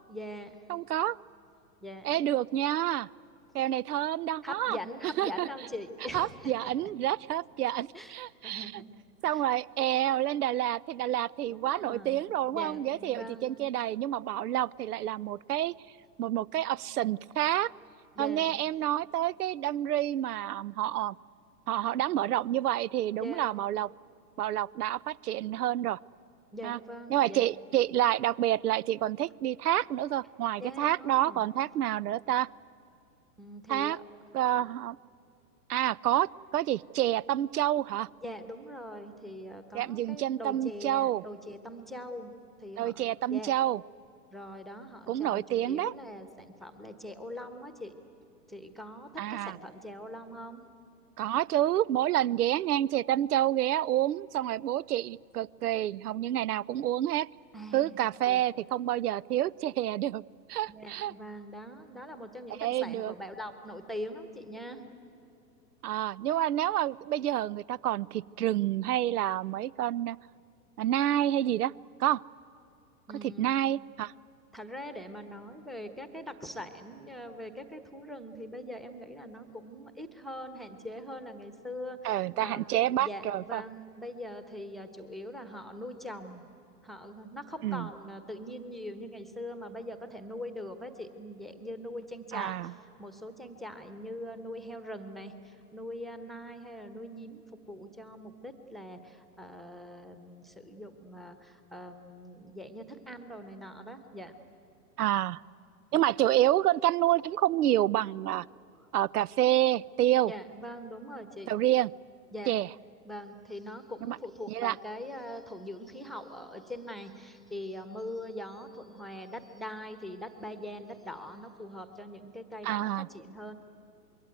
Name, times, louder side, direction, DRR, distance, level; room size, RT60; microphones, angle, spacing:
voice 1, 0.1-0.6 1.8-2.1 4.4-6.7 7.9-8.9 9.3-9.4 11.5-12.2 12.5-13.5 18.1-18.5 23.2-23.4 26.5-27.5 30.6-31.5 33.4-34.0 38.2-42.3 42.6-43.5 44.3-47.9 48.5-50.6 57.5-58.0 58.2-58.4 60.7-64.9 73.1-73.5 74.5-82.7 83.0-86.4 86.8-92.6 93.0-97.4 97.7-104.3 110.2-111.5 112.3-112.5 113.0-123.6, left 1 dB, ahead, 8 dB, 1.1 m, -42 dB
voice 2, 0.7-1.2 2.0-3.1 3.5-4.8 5.2-5.5 6.1-8.8 9.2-15.7 16.2-17.7 18.2-21.2 21.7-23.9 24.4-26.0 26.6-26.8 27.1-32.5 33.7-34.0 34.3-35.0 35.7-38.1 39.7-41.2 42.8-43.8 45.1-45.9 49.2-49.6 51.2-57.3 57.7-60.2 60.5-61.1 62.6-63.1 65.8-70.2 70.8-71.7 72.0-72.2 73.2-74.1 82.0-83.6 87.6-87.9 92.3-92.7 105.0-105.4 105.9-108.4 108.9-110.3 111.5-111.9 112.5-112.7 114.1-114.2 114.5-114.7 122.6-123.1, right 13 dB, 65° right, 25 dB, 0.6 m, -28 dB
25.5 x 22.5 x 9.4 m, 2.6 s
figure-of-eight pair, 110°, 49 cm